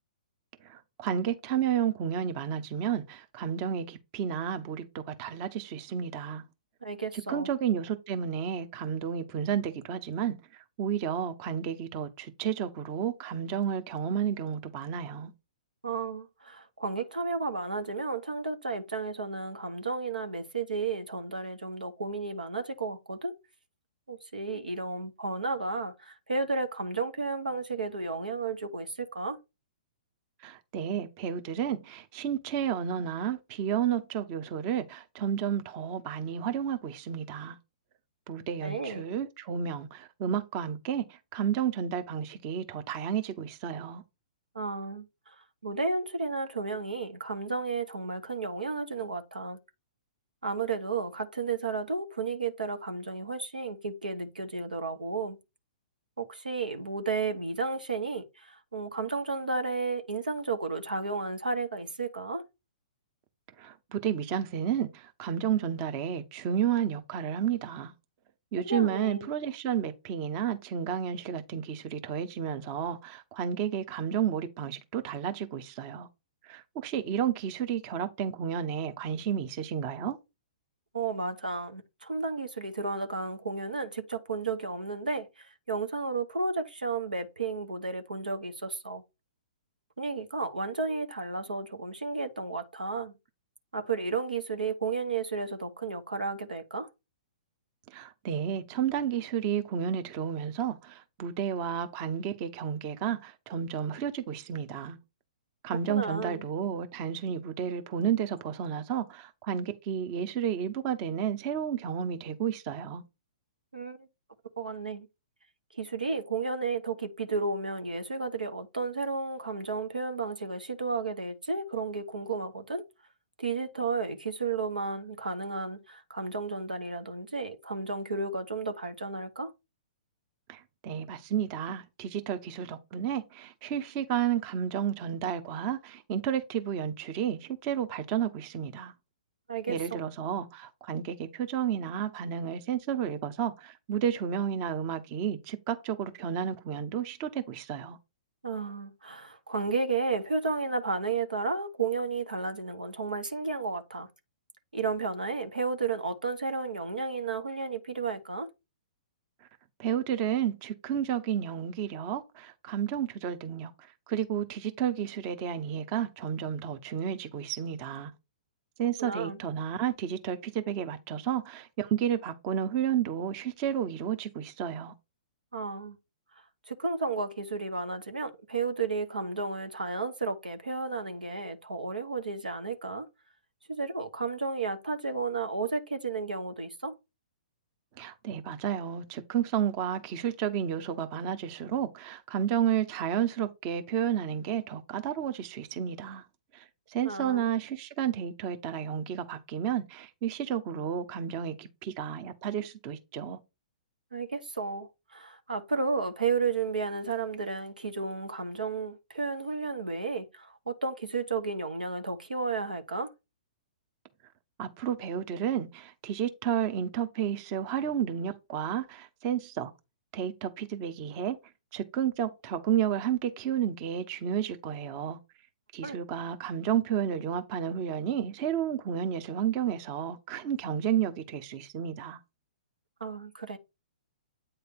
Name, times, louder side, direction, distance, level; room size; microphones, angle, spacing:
voice 1, 0.6-6.4 7.1-15.3 30.4-37.6 38.3-44.0 63.6-67.9 68.5-76.1 76.4-80.2 97.9-105.0 105.6-113.0 130.5-138.9 139.7-148.0 159.8-163.7 164.1-168.1 168.8-174.9 188.0-196.2 196.5-203.4 214.6-219.7 220.1-221.4 221.7-225.2 225.7-232.2, right 9 dB, 35° right, 0.9 m, -31 dB
voice 2, 6.8-7.5 15.8-23.3 24.1-29.4 38.6-39.0 44.5-49.6 50.4-55.4 56.2-62.4 68.6-69.3 80.9-89.0 90.0-93.2 93.7-96.9 105.9-106.4 113.7-114.1 114.6-115.1 115.7-122.8 123.4-129.5 139.5-140.0 148.4-154.1 154.7-158.5 169.0-169.4 175.5-176.0 176.7-183.1 183.7-186.9 197.0-197.5 204.1-213.1 225.8-226.0 233.0-233.6, right 4 dB, 80° right, 1.0 m, -32 dB
8.8 x 3.3 x 4.3 m
figure-of-eight pair, 115°, 5 cm